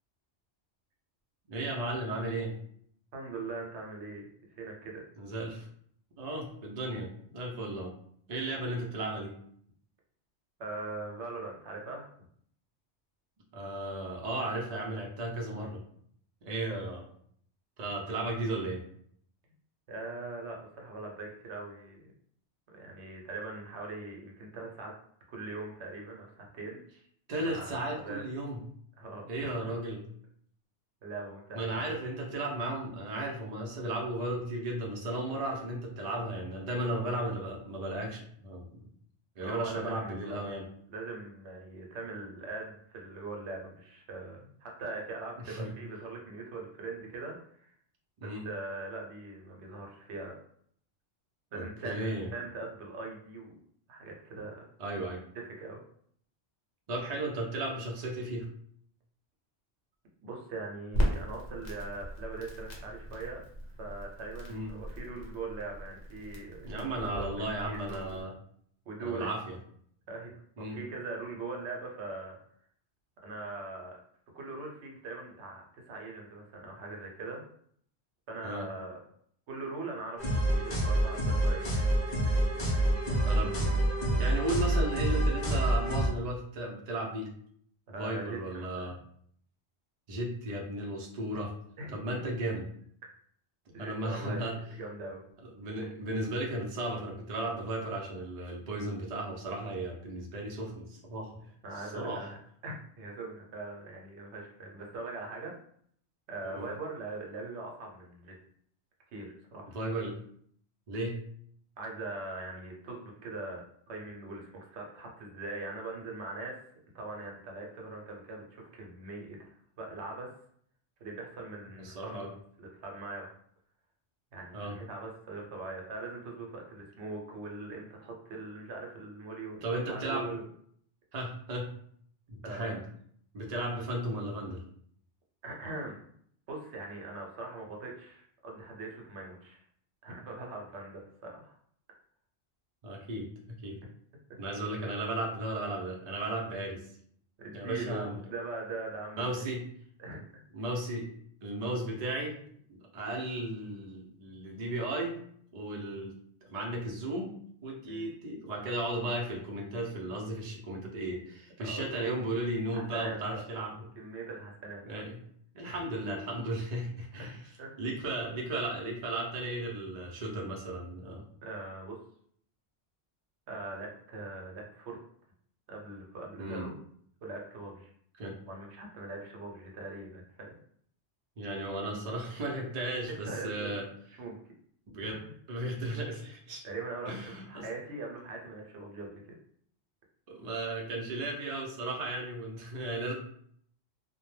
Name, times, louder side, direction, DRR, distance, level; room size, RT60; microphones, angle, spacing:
voice 1, 1.5-2.5 5.2-5.7 6.2-7.9 8.3-9.3 13.5-15.8 16.4-17.1 17.8-18.8 27.3-28.6 29.3-30.0 31.5-38.7 39.4-40.7 45.4-45.7 48.2-48.5 51.5-52.3 54.8-55.2 56.9-58.5 64.5-64.7 66.6-68.3 69.0-69.6 70.6-70.8 78.4-78.6 83.1-83.8 84.2-87.3 87.9-89.0 90.1-91.5 91.9-92.7 93.8-94.6 95.6-101.5 101.9-102.2 106.4-106.7 109.7-110.2 110.9-111.2 121.8-122.3 124.5-124.8 129.6-130.3 131.1-131.7 132.3-132.8 133.3-134.6 142.8-143.7 144.4-146.9 147.5-148.2 149.2-149.6 150.5-151.1 151.4-152.4 152.7-155.2 155.5-156.1 156.4-157.3 157.6-163.9 164.8-165.2 165.5-167.4 167.8-171.2 176.4-176.7 178.2-178.4 181.4-183.8 184.9-185.2 185.5-186.7 187.1-187.7 190.3-193.1, right 1 dB, 45° right, -1 dB, 0.5 m, -35 dB
voice 2, 3.1-5.1 10.6-12.1 19.9-22.1 22.7-24.9 25.3-26.8 27.4-28.3 29.0-29.7 31.0-32.1 39.4-40.5 40.9-47.7 48.2-50.4 51.5-53.6 53.9-54.6 55.3-55.8 60.2-63.4 63.7-68.2 68.9-69.3 70.1-72.4 73.2-74.0 74.3-77.4 78.3-79.0 79.5-81.9 87.9-89.0 91.8-92.0 93.7-95.3 95.8-95.9 101.6-102.3 102.6-105.5 106.3-108.3 109.1-109.8 111.8-113.6 113.9-116.6 116.9-119.5 119.8-120.3 121.0-123.3 124.3-130.4 132.4-132.8 135.4-136.0 136.5-139.6 140.0-141.6 147.4-149.5 150.0-150.3 157.8-158.1 161.6-162.0 162.7-163.4 164.0-165.0 165.7-165.9 167.2-167.8 171.4-172.0 173.5-175.0 175.7-176.7 177.2-177.9 178.5-180.5 183.2-184.4 185.0-185.2 186.6-189.2, right 3 dB, 85° right, 0 dB, 0.9 m, -41 dB
Crackle, 60.9-68.2, equal, 70° left, 0.9 m, -37 dB
sound 1, 80.2-86.1, right 1 dB, 45° left, 0.6 m, -27 dB
2.1 x 2.1 x 3.1 m, 0.63 s
omnidirectional pair, 1.1 m